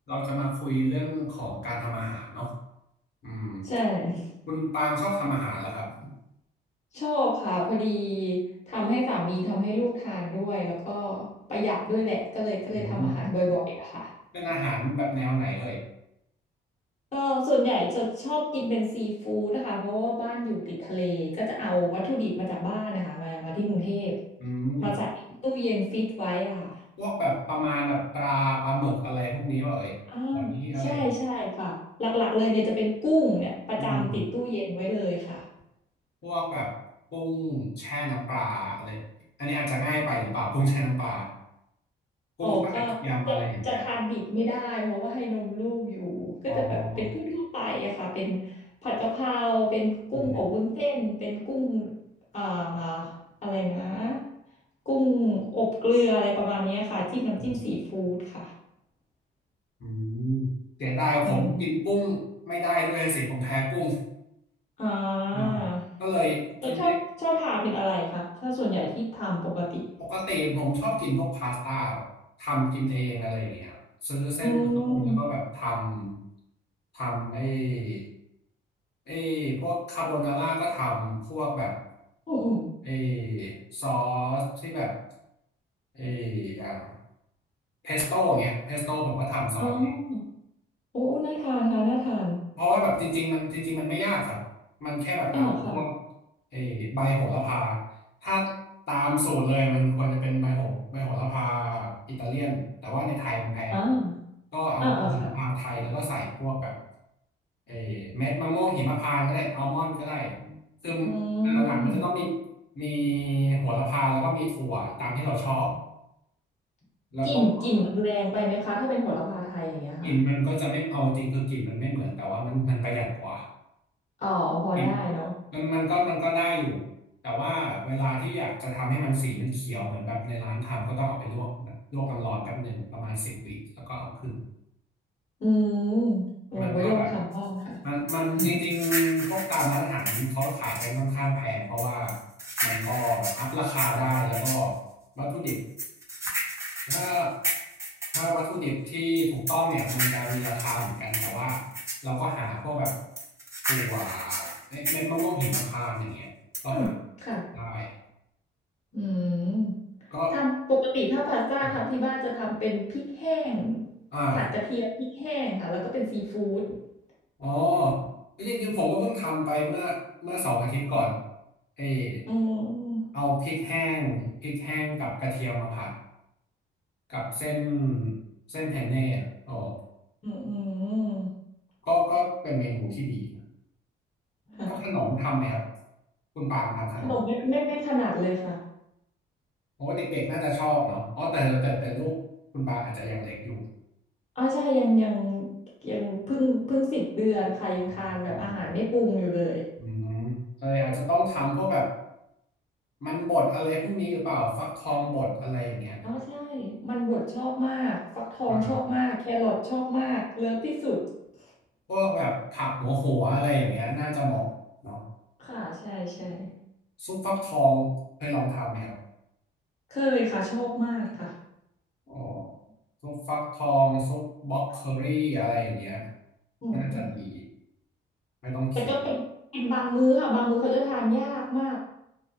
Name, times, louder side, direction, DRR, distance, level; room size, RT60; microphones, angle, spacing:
voice 1, 0.1-2.6 3.2-3.7 4.5-6.1 12.7-13.2 14.3-15.8 24.4-24.9 27.0-30.0 30.3-31.0 33.8-34.2 36.2-36.7 37.1-39.0 39.4-41.3 42.4-43.8 46.5-47.0 50.1-50.4 59.8-60.5 60.8-64.0 65.3-65.7 66.0-66.9 70.0-72.0 72.4-73.8 74.0-74.6 74.9-76.2 76.9-78.0 79.1-81.8 82.8-85.0 85.9-86.9 87.8-89.9 92.6-94.4 94.8-95.9 96.5-97.8 98.2-98.5 98.9-103.8 104.5-106.8 107.7-110.6 110.8-111.1 111.4-112.3 112.7-115.8 117.1-117.7 120.0-123.4 124.7-124.9 125.5-126.8 127.2-134.4 136.6-137.1 137.8-142.2 142.6-144.8 145.2-145.6 146.9-147.4 148.1-151.6 152.0-153.0 153.7-156.3 156.6-156.9 157.5-157.9 160.1-160.3 161.6-161.7 164.1-164.5 167.4-168.1 168.4-171.2 171.8-172.2 173.1-175.9 177.1-178.2 178.5-179.8 181.9-183.4 184.6-185.6 186.4-187.1 189.8-192.2 192.5-193.6 198.2-198.6 199.8-201.9 203.0-206.0 208.5-208.7 211.9-214.5 214.8-215.0 217.0-217.9 218.2-218.9 222.1-222.5 223.0-226.1 226.7-227.4 228.4-228.9, equal, 60° left, -5 dB, 1.0 m, -28 dB
voice 2, 3.6-4.3 6.9-14.1 17.1-24.2 24.8-25.1 25.4-26.8 30.1-35.4 42.4-43.0 43.3-52.0 52.3-53.1 53.4-54.3 54.9-58.5 61.2-61.7 64.8-65.8 66.6-69.9 74.4-75.2 82.3-82.7 89.6-90.3 90.9-92.4 95.3-95.8 103.7-104.1 104.8-105.3 111.0-112.0 117.2-120.1 124.2-125.3 135.4-137.8 138.4-138.6 156.7-156.9 157.2-157.4 158.9-159.8 160.3-163.9 164.3-166.8 172.3-173.1 180.2-181.3 184.5-184.8 187.1-188.6 194.4-199.7 206.0-211.0 215.4-216.5 219.9-221.3 226.6-227.2 228.7-229.2 229.5-231.8, left 1 dB, 35° left, -5 dB, 1.0 m, -28 dB
sound 1, 138.1-141.0 141.8-144.6 145.5-148.3 149.2-152.0 152.8-155.7 156.5-156.9, right 1 dB, 15° right, 0.5 m, -31 dB
2.7 x 2.2 x 2.3 m, 0.80 s
cardioid pair, 90°, 20 cm